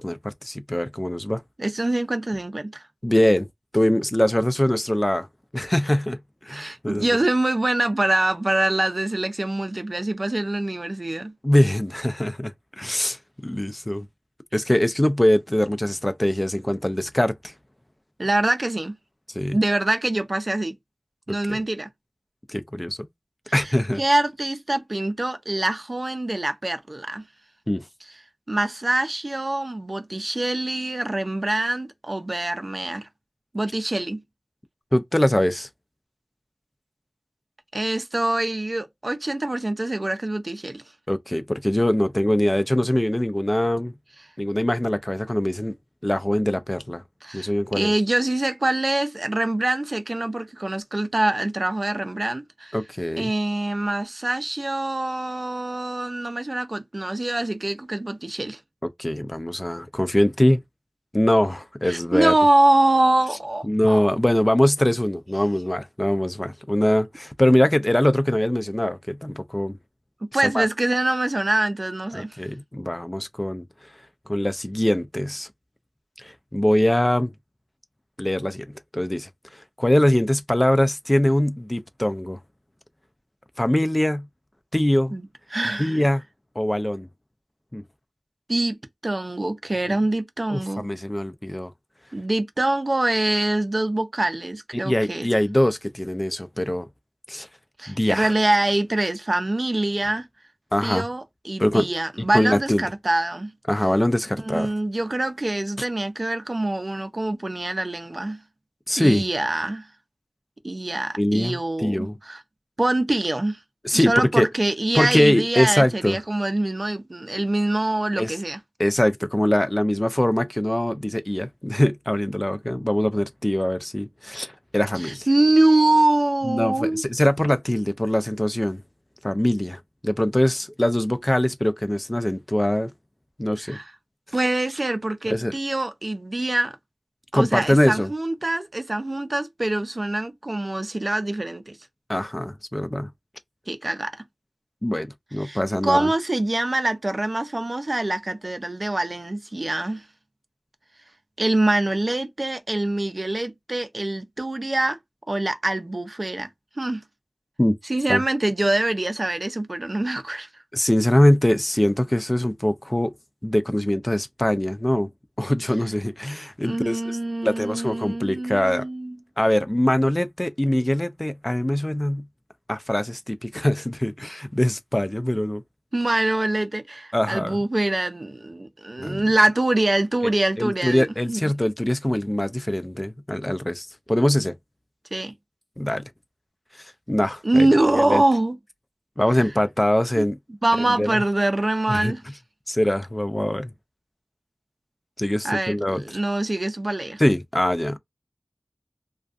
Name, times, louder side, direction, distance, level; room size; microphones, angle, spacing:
voice 1, 0.0-1.4 3.0-3.5 3.7-5.3 5.5-7.1 11.4-14.1 14.5-17.5 19.3-19.6 21.5-21.6 22.5-23.1 23.5-24.0 27.7-27.8 34.9-35.7 41.1-43.9 44.4-45.7 46.0-47.0 47.3-47.9 52.7-53.3 59.0-60.6 61.1-62.3 63.6-69.8 70.4-70.7 72.1-73.6 74.3-75.5 76.2-77.3 78.2-78.7 78.9-82.4 83.6-84.3 84.7-85.2 85.8-86.2 86.6-87.1 87.7-87.8 90.5-91.7 94.7-96.9 97.3-97.5 97.9-98.3 100.7-101.1 101.6-101.9 102.2-102.9 103.7-104.7 108.9-109.2 111.2-112.2 113.8-114.5 114.9-116.2 118.2-118.3 118.8-125.3 126.4-128.8 129.2-132.9 133.4-133.8 134.3-134.4 135.3-135.5 137.3-138.1 142.1-143.1 144.8-146.1 157.6-157.8 158.1-158.2 160.7-163.1 163.4-165.1 165.4-167.2 167.4-168.9 169.4-172.2 172.7-175.6 177.1-177.6 179.0-179.2 180.2-180.3 180.6-184.5 185.8-186.0 186.8-187.7 188.1-188.2 189.2-190.4 191.0-191.2 191.9-192.1 192.7-193.7 195.2-196.0 197.2-198.0, left 1 dB, 25° left, 0.3 m, -22 dB
voice 2, 1.6-2.8 6.5-11.3 18.2-18.9 19.5-20.8 21.3-21.9 24.0-27.2 28.5-33.1 33.5-34.2 37.7-40.8 47.2-52.7 53.2-58.6 61.9-64.1 70.2-72.3 85.1-86.0 88.5-88.8 89.0-90.9 92.1-95.3 97.8-100.3 100.8-103.5 104.4-108.4 109.0-109.9 110.6-112.4 112.8-113.6 113.9-118.6 125.0-127.0 133.6-133.8 134.3-136.7 137.3-141.8 143.7-144.2 145.4-150.0 151.4-155.0 155.3-156.5 156.8-157.0 157.9-160.5 166.6-169.2 175.9-181.4 185.1-185.3 187.4-188.6 190.2-190.3 190.6-192.2 195.4-197.2, right 2 dB, 55° right, 0.5 m, -24 dB
2.4 x 2.2 x 2.3 m
wide cardioid pair, 45°, 0 cm